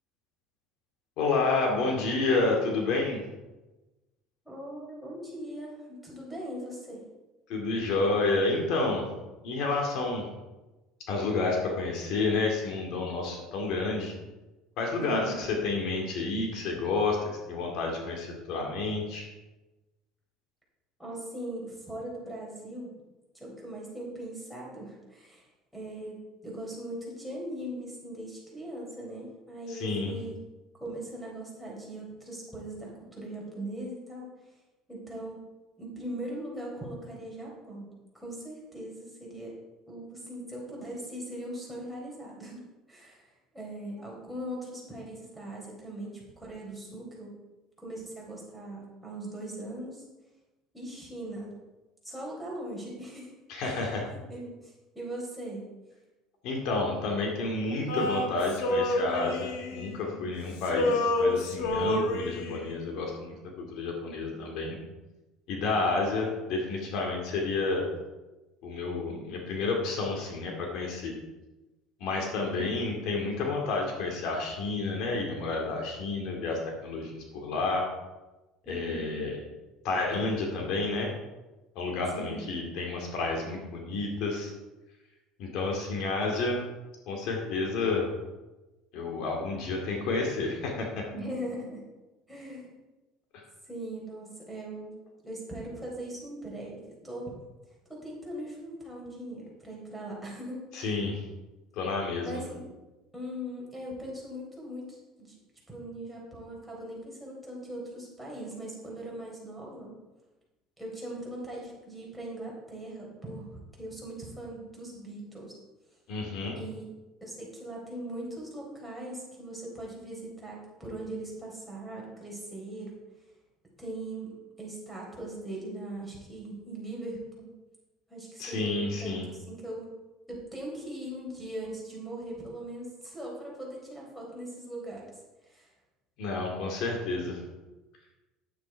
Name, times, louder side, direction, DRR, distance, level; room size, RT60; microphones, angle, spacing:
voice 1, 1.2-3.2 7.5-9.0 9.4-10.2 11.1-14.1 14.8-19.2 29.7-30.1 53.5-54.1 56.4-64.8 65.5-67.9 68.6-71.1 72.0-77.9 78.7-79.4 79.8-81.1 81.8-84.5 85.4-86.6 87.1-88.1 88.9-91.0 93.3-93.4 100.7-101.2 101.8-102.3 116.1-116.6 128.4-129.3 136.2-137.4, left 3 dB, 60° left, 1 dB, 2.5 m, -30 dB
voice 2, 4.4-7.0 15.0-15.6 21.0-22.9 23.3-25.5 25.7-30.4 30.8-34.3 34.9-35.4 35.8-37.9 38.1-39.5 39.9-42.6 42.9-47.4 47.8-50.0 50.7-51.6 52.0-53.3 53.6-53.8 54.3-55.7 64.0-64.2 72.5-72.9 78.6-79.3 82.1-82.5 91.1-91.8 92.3-92.7 93.7-94.9 95.2-97.3 97.9-100.9 102.2-102.6 103.1-105.4 105.7-109.9 110.8-113.5 113.8-115.6 116.6-116.8 117.2-122.9 123.8-127.5 128.1-129.2 129.5-129.9 130.3-135.1 135.5-135.7, right 1 dB, ahead, -3 dB, 4.1 m, -40 dB
Male singing, 57.9-60.3 60.6-62.8, left 2 dB, 80° left, 1.5 m, -29 dB
10.5 x 8.8 x 4.7 m, 1.1 s
cardioid pair, 135°, 0 cm